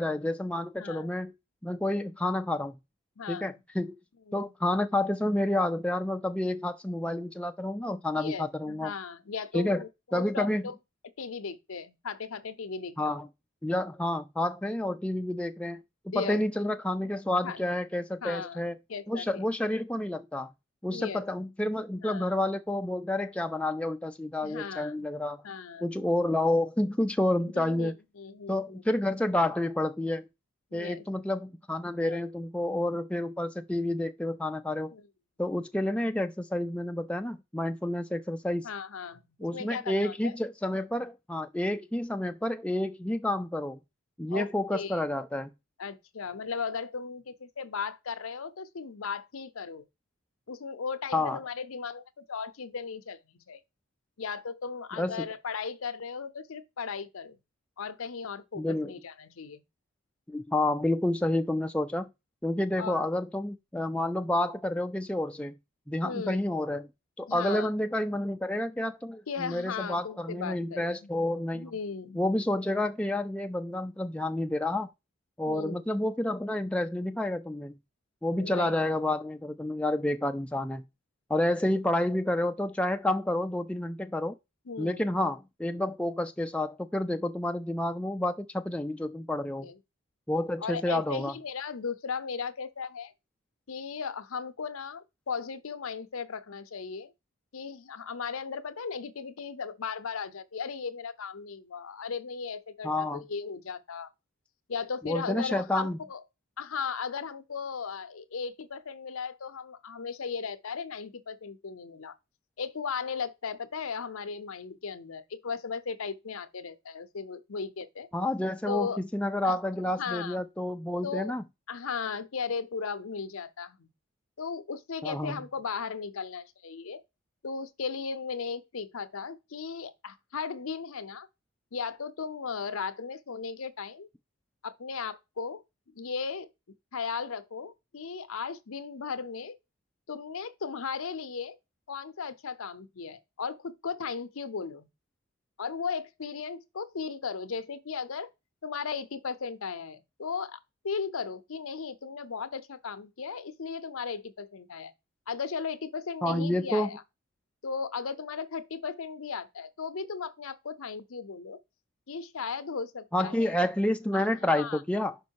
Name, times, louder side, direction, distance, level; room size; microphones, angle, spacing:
voice 1, 0.0-1.3 1.6-2.8 3.3-3.9 4.3-8.9 9.5-9.8 10.1-10.7 13.0-13.3 13.6-18.8 19.1-20.5 20.8-25.4 25.8-27.9 28.5-30.3 30.7-34.9 35.4-38.7 39.4-43.8 44.2-45.5 51.1-51.4 54.9-55.2 58.6-58.9 60.3-62.1 62.4-65.6 65.9-66.9 67.2-71.7 72.1-74.9 75.4-77.8 78.2-80.8 81.3-84.4 84.8-89.7 90.3-91.3 102.8-103.2 105.0-106.0 118.1-121.4 125.0-125.4 156.2-156.9 163.1-165.2, left 1 dB, 5° left, 0.3 m, -29 dB
voice 2, 3.2-3.6 4.3-4.5 8.1-10.7 11.2-13.2 16.1-16.4 17.4-17.6 18.2-18.6 18.9-19.3 20.9-21.2 22.0-22.3 24.4-25.1 25.4-26.0 27.5-28.8 30.7-31.1 32.1-32.2 34.9-35.1 38.6-39.2 39.5-40.4 44.3-45.0 45.8-49.8 50.5-53.6 54.2-57.4 57.8-59.6 62.8-63.0 66.0-66.4 67.3-67.7 69.3-70.9 71.5-72.2 75.5-75.8 78.4-78.7 84.7-85.1 89.6-89.8 90.6-93.1 93.7-97.1 97.5-104.1 104.7-106.2 106.6-112.2 112.6-118.1 118.6-119.0 119.4-119.5 120.0-120.4 121.0-121.3 121.7-123.9 124.4-127.0 127.4-131.3 131.7-134.1 134.6-135.6 135.9-136.5 136.9-139.6 140.1-141.6 141.9-144.9 145.6-148.3 148.6-150.6 150.8-154.9 155.3-157.0 157.6-161.6 162.1-163.5 164.1-164.8, left 5 dB, 75° left, 0.7 m, -36 dB
5.3 x 5.3 x 4.6 m
head